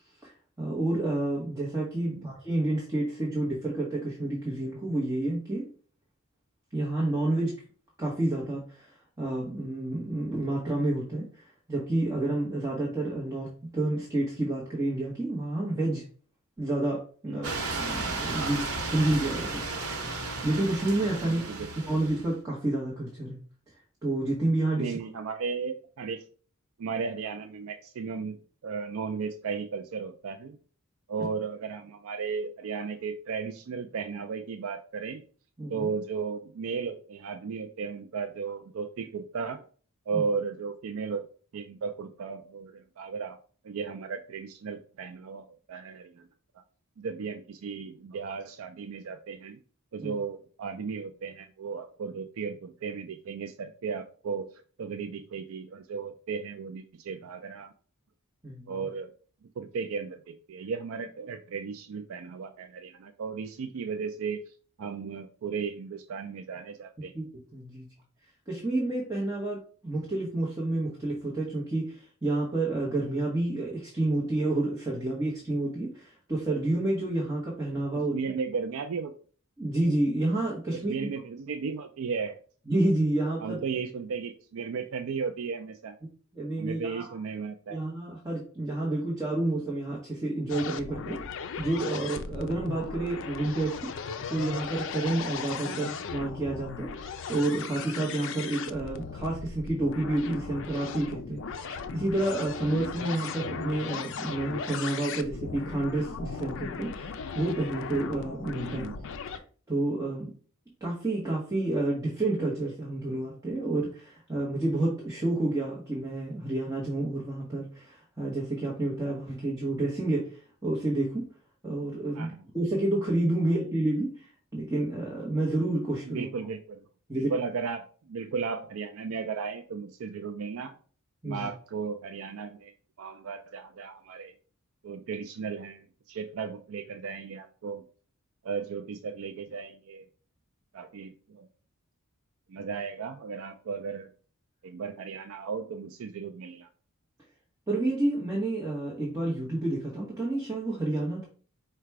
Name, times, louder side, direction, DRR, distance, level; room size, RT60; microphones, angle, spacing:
voice 1, 0.6-5.6 6.7-7.5 8.0-16.0 16.6-18.6 18.9-21.4 21.9-23.4 24.0-25.0 35.6-35.9 40.1-40.2 50.0-50.1 58.4-58.8 67.1-67.3 67.5-67.9 68.5-78.1 79.6-81.1 82.7-83.6 86.3-87.1 87.7-91.3 91.6-93.9 94.3-109.1 109.7-110.3 110.8-121.3 121.6-126.2 127.1-127.3 131.2-131.5 147.7-151.3, right 2 dB, 15° right, -5 dB, 1.0 m, -29 dB
Light rain, 17.4-22.3, right 3 dB, 85° right, 1.0 m, -34 dB
voice 2, 21.2-21.7 24.8-26.2 26.8-28.4 28.6-30.6 31.1-35.2 35.7-39.6 40.1-41.3 41.5-43.4 43.6-46.3 47.0-49.6 49.9-54.5 54.8-57.7 58.7-59.1 59.6-67.1 78.1-79.1 80.7-82.4 83.4-86.0 86.6-87.8 92.9-93.1 95.7-95.8 108.6-109.0 122.1-122.4 126.1-126.8 127.1-130.8 131.2-134.3 134.8-137.8 138.4-140.1 140.7-141.5 142.5-144.1 144.6-146.7, right 5 dB, 65° right, 7 dB, 0.4 m, -35 dB
sound 1, 90.5-109.4, left 5 dB, 60° left, 0.4 m, -37 dB
4.8 x 2.2 x 4.5 m, 0.42 s
head